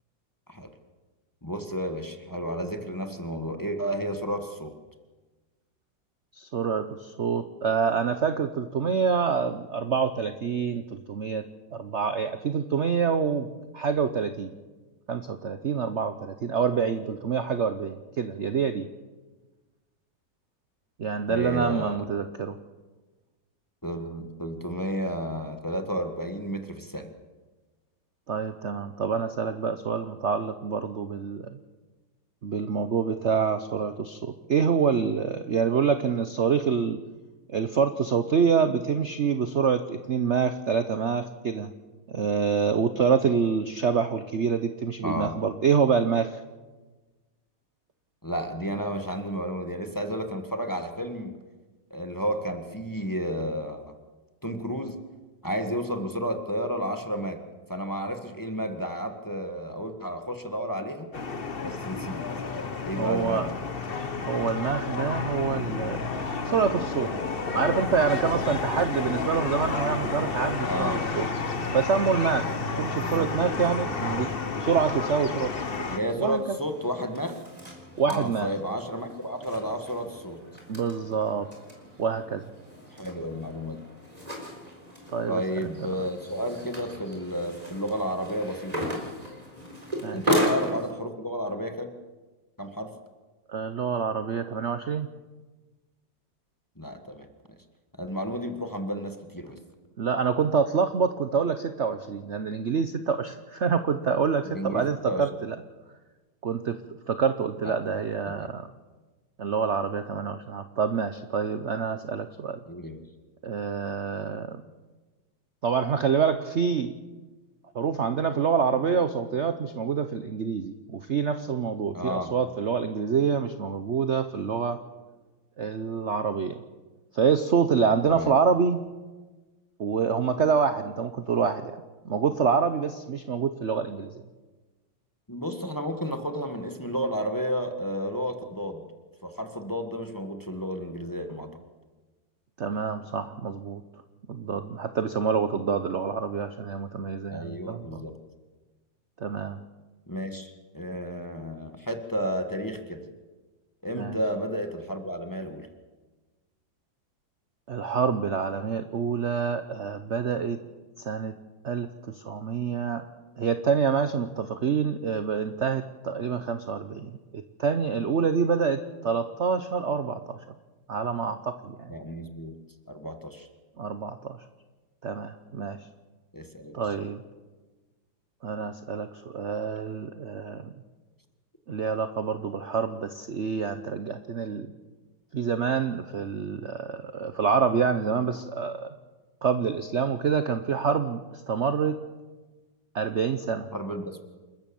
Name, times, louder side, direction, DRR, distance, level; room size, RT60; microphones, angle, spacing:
voice 1, 1.4-4.7 21.3-22.0 23.8-27.1 45.0-45.3 48.2-51.3 51.9-53.9 54.4-54.9 55.4-57.4 57.7-61.1 61.6-62.2 62.8-63.5 70.6-71.0 73.0-73.3 75.9-77.4 78.1-80.4 82.9-83.8 85.3-89.0 90.1-91.9 92.6-92.9 96.8-97.3 98.0-99.6 104.5-105.3 107.6-107.7 108.4-108.5 112.7-113.0 121.9-122.3 128.0-128.3 135.3-138.8 139.2-141.5 147.3-148.2 150.1-153.0 153.8-155.7 171.9-172.5 172.9-173.5 176.3-176.8 193.7-194.2, equal, 10° left, 6 dB, 1.5 m, -32 dB
voice 2, 6.3-11.4 11.7-13.5 13.7-14.5 15.1-18.9 21.0-22.6 28.3-31.6 32.4-37.0 37.5-41.7 42.1-46.4 63.0-63.5 64.2-66.0 66.4-67.1 67.5-71.3 71.7-72.5 72.8-74.3 74.6-75.9 76.2-76.6 78.0-78.5 80.7-81.5 82.0-82.5 85.1-85.4 90.0-90.2 93.5-95.1 100.0-105.6 106.4-106.8 107.1-108.7 109.4-112.6 113.4-114.6 115.6-117.0 117.7-124.8 125.6-126.6 127.1-128.8 129.8-131.8 132.0-134.2 142.6-143.8 144.3-148.0 149.2-149.6 153.9-154.2 157.7-160.6 161.0-161.3 161.6-163.0 163.4-170.4 170.9-171.9 173.8-174.4 175.0-175.9 176.7-177.2 178.4-180.7 181.7-184.7 185.3-188.9 189.4-192.0 192.9-193.7, right 6 dB, 50° right, 10 dB, 0.9 m, -26 dB
sound 1, 61.1-76.0, left 4 dB, 35° left, 1.2 m, -31 dB
sound 2, 71.4-90.9, equal, 20° right, 3.9 m, -36 dB
28.5 x 13.5 x 7.1 m, 1.3 s
omnidirectional pair, 2.1 m